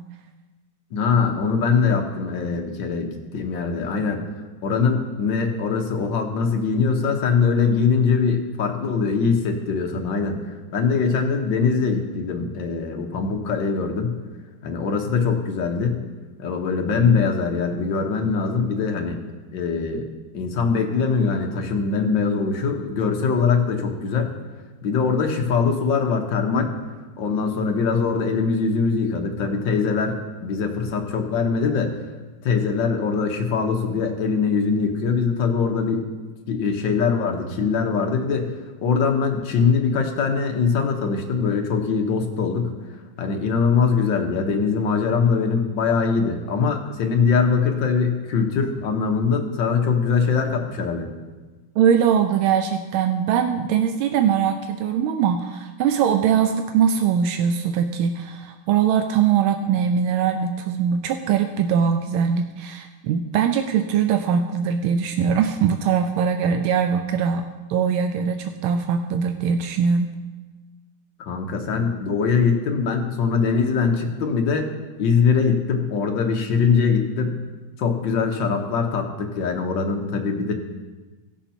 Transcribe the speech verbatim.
Ha, onu ben de yaptım e, bir kere gittiğim yerde. Aynen. Oranın ne orası o halk nasıl giyiniyorsa sen de öyle giyinince bir farklı oluyor. İyi hissettiriyor sana. Aynen. Ben de geçen de Denizli'ye gittiydim. E, bu Pamukkale'yi gördüm. Hani orası da çok güzeldi. E, o böyle bembeyaz her yer. Bir görmen lazım. Bir de hani e, insan beklemiyor yani taşın bembeyaz oluşu. Görsel olarak da çok güzel. Bir de orada şifalı sular var termal. Ondan sonra biraz orada elimizi yüzümüzü yıkadık. Tabii teyzeler bize fırsat çok vermedi de teyzeler orada şifalı su diye elini yüzünü yıkıyor. Biz de tabii orada bir şeyler vardı, killer vardı. Bir de oradan ben Çinli birkaç tane insanla tanıştım. Böyle çok iyi dost olduk. Hani inanılmaz güzeldi ya. Denizli maceram da benim bayağı iyiydi. Ama senin Diyarbakır tabii kültür anlamında sana çok güzel şeyler katmış herhalde. Öyle oldu gerçekten. Ben Denizli'yi de merak ediyorum ama ya mesela o beyazlık nasıl oluşuyor sudaki? Oralar tam olarak ne? Mineral mi, tuz mu? Çok garip bir doğal güzellik. Bence kültürü de farklıdır diye düşünüyorum. Bu taraflara göre, Diyarbakır'a, doğuya göre çok daha farklıdır diye düşünüyorum. Kanka sen doğuya gittin. Ben sonra Denizli'den çıktım. Bir de İzmir'e gittim. Orada bir Şirince'ye gittim. Çok güzel şaraplar tattık yani oranın tabii bir de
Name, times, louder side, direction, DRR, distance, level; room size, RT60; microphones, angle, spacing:
voice 1, 0.9-4.2 4.6-14.2 14.6-16.0 16.4-19.2 19.5-20.0 20.3-24.3 24.8-26.7 27.2-31.9 32.4-36.1 36.5-38.5 38.8-42.7 43.2-51.1 71.2-74.7 75.0-77.4 77.8-80.5, left 5 dB, 65° left, 3 dB, 1.8 m, -22 dB
voice 2, 51.8-70.1, right 7 dB, 90° right, 6 dB, 1.4 m, -21 dB
16.0 x 6.9 x 4.3 m, 1.3 s
omnidirectional pair, 2.2 m